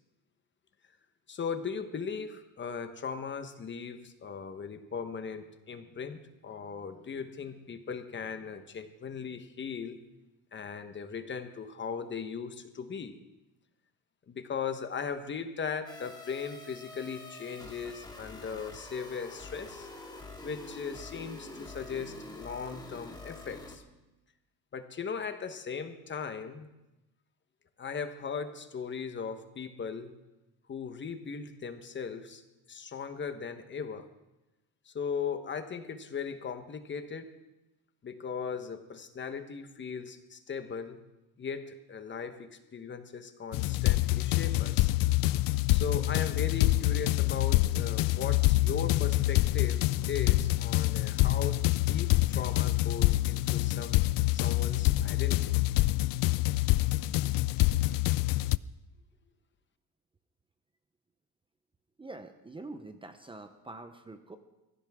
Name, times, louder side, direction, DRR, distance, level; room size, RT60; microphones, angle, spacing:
voice 1, 1.3-10.0 10.5-13.2 14.3-19.9 20.4-23.8 24.7-26.7 27.8-30.2 30.7-34.1 34.9-37.3 38.0-41.0 41.4-44.9 45.7-51.6 51.9-54.0 54.3-55.5, left 6 dB, 30° left, 8 dB, 1.2 m, -38 dB
sound 1, 15.9-23.8, left 2 dB, 10° left, 2.3 m, -46 dB
sound 2, 43.5-58.6, left 18 dB, 65° left, 0.5 m, -26 dB
voice 2, 62.0-64.4, right 2 dB, 15° right, 8 dB, 0.8 m, -45 dB
24.0 x 15.5 x 3.7 m, 0.98 s
cardioid pair, 140°, 38 cm